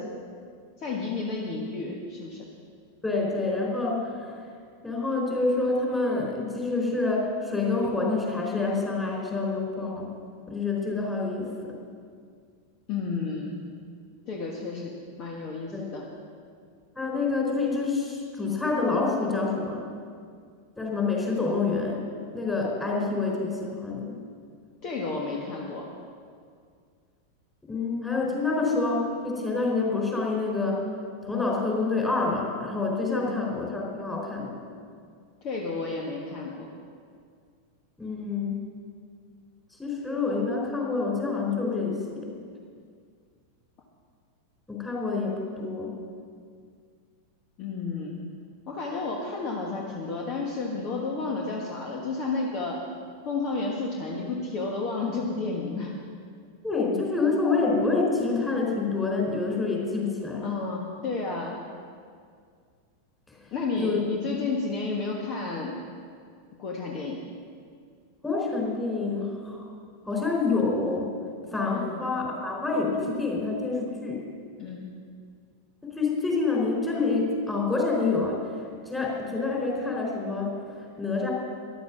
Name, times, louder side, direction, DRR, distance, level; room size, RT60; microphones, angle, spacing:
voice 1, 0.8-2.5 12.9-13.7 14.3-16.1 24.8-25.9 33.2-33.4 35.4-36.7 47.6-48.3 48.7-52.9 53.2-56.0 60.4-61.6 63.5-65.8 66.6-67.2 71.7-72.0 74.6-74.9, left 3 dB, 35° left, -1 dB, 1.6 m, -31 dB
voice 2, 3.0-4.3 4.8-10.1 10.5-11.8 15.7-15.8 17.0-19.8 20.8-22.0 22.3-24.1 27.6-30.8 31.2-34.6 38.0-38.6 39.8-42.3 44.7-45.9 56.6-60.5 63.8-64.0 68.2-69.7 70.1-71.1 71.5-74.2 75.8-78.4 78.9-81.3, left 3 dB, 10° left, -2 dB, 4.2 m, -27 dB
14.0 x 11.5 x 6.1 m, 2.1 s
figure-of-eight pair, 90°, 0 cm